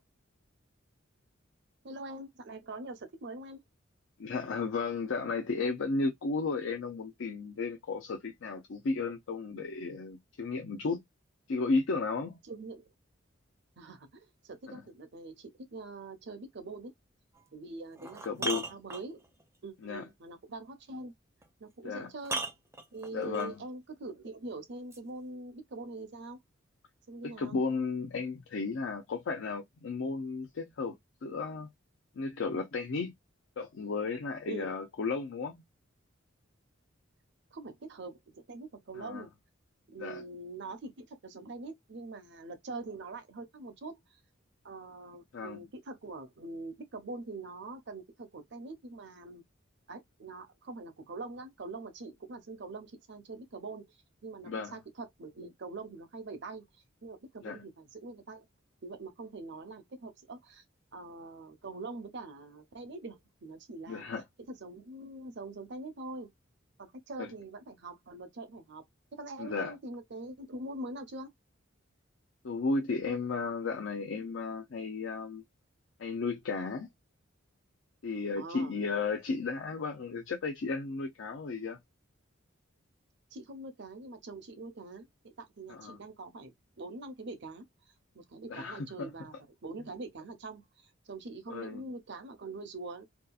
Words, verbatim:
Hello em, dạo này có nhiều sở thích mới không em? Dạ vâng, dạo này thì em vẫn như cũ thôi, em đang muốn tìm thêm có sở thích nào thú vị hơn không để ờ, chiêm nghiệm một chút. Chị có ý tưởng nào không? Chiêm nghiệm. Sở thích á, thực đợt này chị thích ờ, chơi pickleball ấy. Bởi vì ờ, đấy là Cờ một thể vợt. thao mới. Ừ, ừ, Dạ, mà nó cũng đang hot trend, nó cũng dễ dạ, chơi. Thì dạ vâng. em cứ thử tìm hiểu xem cái môn pickleball này thì sao, xem như nào. Pickleball em thấy là có phải là môn kết hợp giữa như kiểu là tennis cộng với lại Ừ, ờ, cầu lông đúng không? không phải kết hợp giữa tennis và cầu lông. À, dạ, Ừm, nó thì kỹ thuật nó giống tennis nhưng mà luật chơi thì nó lại hơi khác một chút. Ờ, vâng, ừm, kỹ thuật của ừm, pickleball thì nó cần kỹ thuật của tennis nhưng mà ấy nó không phải là của cầu lông nhá. Cầu lông mà chị cũng là sân cầu lông chị sang chơi pickleball nhưng mà nó bị vâng, sai kỹ thuật bởi vì cầu lông thì nó hay vẩy tay nhưng mà pickleball dạ, thì phải giữ nguyên cái tay, vì vậy mà không thể nói là kết hợp giữa ờ, cầu lông với cả tennis được, thì nó chỉ là dạ, kỹ thuật giống giống giống tennis thôi, còn cách chơi dạ, thì vẫn phải học, còn luật chơi cũng phải học. Thế còn em em dạ. tìm được cái thú môn mới nào chưa? Thú vui thì em ờ, dạo này em ờ, hay ờ, hay nuôi cá. Thì ờ, Ờ, chị ờ, chị đã bạn trước đây chị ăn nuôi cá rồi chưa? chị không nuôi cá nhưng mà chồng chị nuôi cá. Hiện tại thì nhà chị À, đang có phải bốn năm cái bể cá, một cái bể cá ngoài trời và bốn cái bể cá ở trong. Chồng chị không những vâng, nuôi cá mà còn nuôi rùa.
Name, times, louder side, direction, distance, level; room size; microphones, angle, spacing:
voice 1, 1.8-3.6 12.4-12.9 13.8-16.9 17.5-19.2 19.6-21.1 21.6-22.4 22.9-26.4 27.1-27.6 34.5-34.7 37.5-39.3 39.9-44.0 44.6-49.4 49.9-53.9 54.2-56.7 57.0-58.5 58.8-60.6 60.9-64.0 64.5-66.3 66.8-68.8 69.1-71.3 78.3-78.8 83.3-87.6 88.1-89.3 89.6-93.0, right 2 dB, 60° right, 0.7 m, -44 dB
voice 2, 4.2-11.0 11.5-12.4 18.2-18.6 19.8-20.0 21.8-22.1 23.1-23.5 27.2-31.0 31.2-31.7 32.2-33.1 33.6-35.6 38.9-39.3 40.0-40.2 45.3-45.6 54.4-54.7 57.4-57.6 63.9-64.2 67.2-67.3 69.4-69.7 72.4-75.4 76.0-76.9 78.0-81.8 85.7-86.0 88.5-89.1 91.5-91.8, left 4 dB, 65° left, 0.5 m, -34 dB
sound 1, 17.3-17.4 17.9-19.4 21.4-21.5 22.2-23.5 24.9-25.0, right 3 dB, 15° right, 0.5 m, -37 dB
2.7 x 2.4 x 2.2 m
head